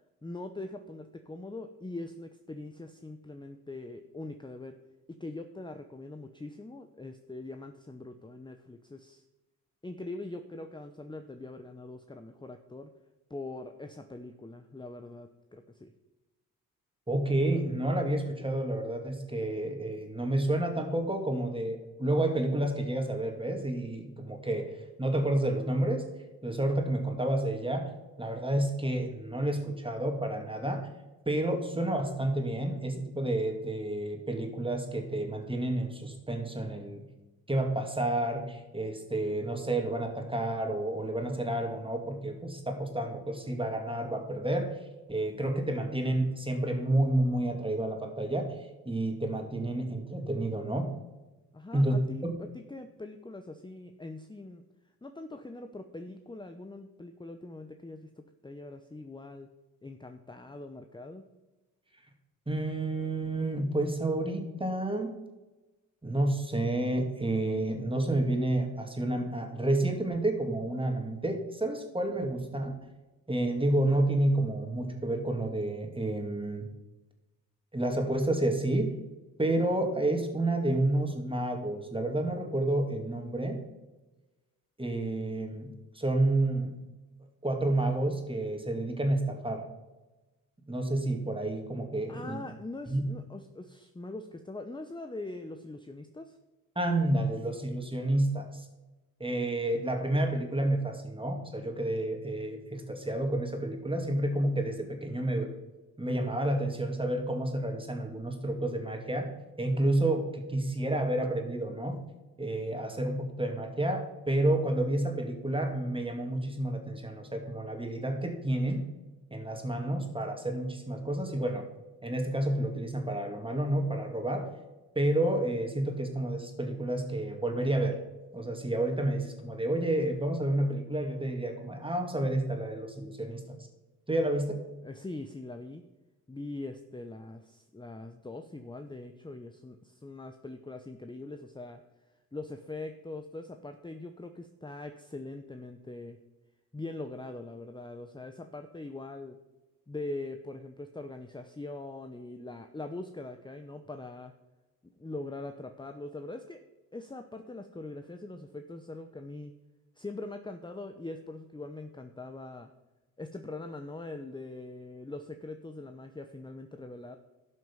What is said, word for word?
no te deja ponerte cómodo y es una experiencia simplemente única de ver y que yo te la recomiendo muchísimo. este, Diamantes en Bruto en Netflix es increíble y yo creo que Adam Sandler debió haber ganado Oscar a Mejor Actor por esa película, la verdad, creo que sí. Ok, no la había escuchado, la verdad es que eh, no me suena tampoco como de... Luego hay películas que llegas a ver, ¿ves? Y como que no te acuerdas de los nombres. Entonces ahorita que me contabas de ella, la verdad es que no la he escuchado para nada, pero suena bastante bien ese tipo de, de películas que te mantienen en suspenso en el qué va a pasar, este, no sé, lo van a atacar o, o le van a hacer algo, ¿no? Porque pues está apostando, pues si va a ganar, va a perder. Eh, creo que te mantienen siempre muy, muy, muy atraído a la pantalla y te mantienen entretenido, ¿no? Ajá, ¿a Entonces, ti, a ti qué películas así en sí, no tanto género, pero película, alguna película últimamente que hayas visto que te haya ahora sí igual encantado, marcado? mm, pues ahorita, no sé, eh, no se me viene así una, ah, recientemente como una a la mente, ¿sabes cuál me gusta? Eh, digo, no tiene como mucho que ver con lo de... em, las apuestas y así, pero es una de unos magos. La verdad no recuerdo el nombre. Eh, son cuatro magos que se dedican a estafar. No sé si por ahí como que... Ah, no es, no, os- os- Magos que estaba, ¿no es la de los ilusionistas? Ándale, los ilusionistas. Eh, la primera película me fascinó, o sea, yo quedé eh, extasiado con esa película. Siempre como que desde pequeño me, me llamaba la atención saber cómo se realizan algunos trucos de magia, e incluso que quisiera haber aprendido, ¿no? Eh, a hacer un poquito de magia, pero cuando vi esa película me llamó muchísimo la atención, o sea, como la habilidad que tienen en las manos para hacer muchísimas cosas, y bueno, en este caso que lo utilizan para lo malo, ¿no? Para robar, pero eh, siento que es como de esas películas que volvería a ver. O sea, si ahorita me dices como de, oye, vamos a ver una película, yo te diría como, ah, vamos a ver esta, la de los ilusionistas. ¿Tú ya la viste? Eh, sí, sí, la vi. Vi este, las, las dos igual, de hecho, y es un- son unas películas increíbles, o sea, los efectos, toda esa parte, yo creo que está excelentemente bien logrado, la verdad. O sea, esa parte igual de, por ejemplo, esta organización y la, la búsqueda que hay, ¿no? Para lograr atraparlos. La verdad es que esa parte de las coreografías y los efectos es algo que a mí siempre me ha encantado y es por eso que igual me encantaba este programa, ¿no? El de los secretos de la magia finalmente revelar.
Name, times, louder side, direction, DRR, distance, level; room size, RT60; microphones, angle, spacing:
voice 1, 0.2-4.7 5.1-9.2 9.8-12.9 13.3-15.9 51.5-54.6 55.0-59.5 59.8-61.2 92.1-96.4 134.8-135.8 136.3-141.8 142.3-146.2 146.7-149.4 149.9-154.3 154.8-156.6 156.9-159.5 160.0-162.7 163.2-167.2, left 2 dB, 10° left, 7 dB, 0.8 m, -42 dB
voice 2, 17.1-26.1 26.4-27.9 28.2-30.9 31.3-37.0 37.5-44.7 45.1-48.5 48.8-50.9 51.7-52.0 52.2-52.3 62.5-65.1 66.0-72.8 73.3-76.7 77.7-78.9 79.4-83.6 84.8-86.8 87.4-89.6 90.7-92.4 92.9-93.0 96.8-98.6 99.2-105.5 106.0-109.3 109.6-112.0 112.4-118.9 119.3-121.7 122.0-124.5 125.0-128.0 128.3-133.6 134.1-134.5, right 1 dB, 15° right, 3 dB, 2.6 m, -30 dB
12.0 x 6.3 x 5.5 m, 1.1 s
supercardioid pair, 50°, 37 cm